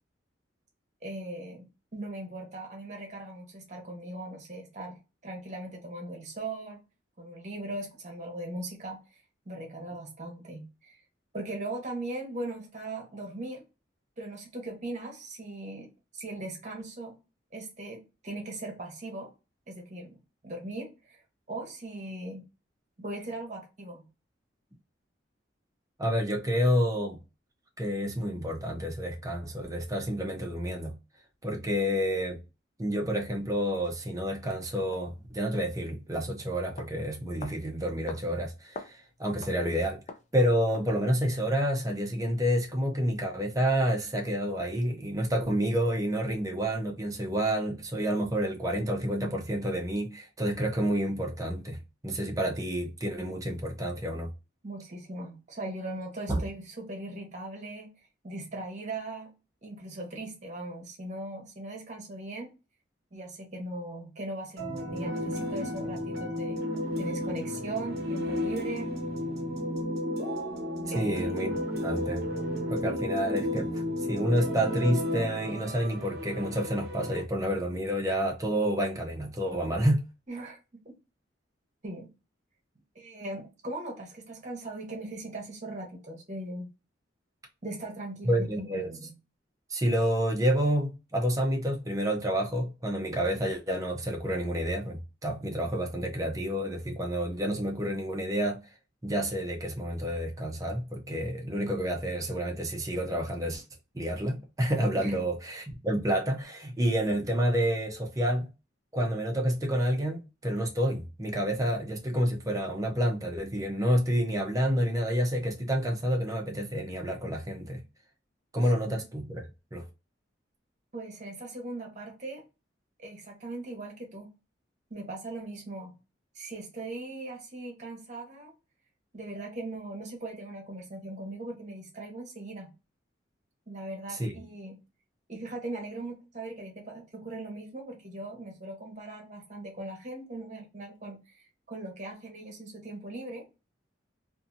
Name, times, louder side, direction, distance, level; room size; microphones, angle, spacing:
voice 1, 1.0-6.8 7.2-9.2 9.5-11.0 11.3-13.6 14.2-17.2 17.5-19.3 19.7-20.2 20.4-22.4 23.0-24.1 54.6-57.9 58.2-59.3 59.6-62.6 63.1-66.6 67.0-68.9 70.9-71.5 80.3-81.0 81.8-82.1 82.9-86.7 87.6-89.1 105.0-105.2 118.8-119.0 120.9-122.4 123.0-124.3 124.9-126.0 126.3-128.5 129.1-132.7 133.7-134.8 135.3-143.5, right 2 dB, 40° right, 1.0 m, -39 dB
voice 2, 26.0-27.2 27.8-30.9 31.4-32.4 32.8-40.0 40.3-51.8 52.0-54.3 56.3-56.5 70.8-72.2 72.7-73.7 74.1-80.0 88.2-88.9 89.7-98.6 99.0-103.6 103.9-108.5 108.9-117.8 118.5-119.5 119.7-119.8 134.1-134.3, equal, 20° right, 0.6 m, -29 dB
sound 1, 33.8-33.9 34.9-35.0 35.5-35.7 36.1-36.3 36.8-36.9 37.4-37.6 38.1-38.3 38.5-39.0 39.4-39.6 40.1-40.3 40.7-40.9, left 3 dB, 40° left, 0.4 m, -43 dB
sound 2, 64.6-77.2, left 1 dB, 55° right, 0.7 m, -33 dB
2.6 x 2.6 x 2.5 m
head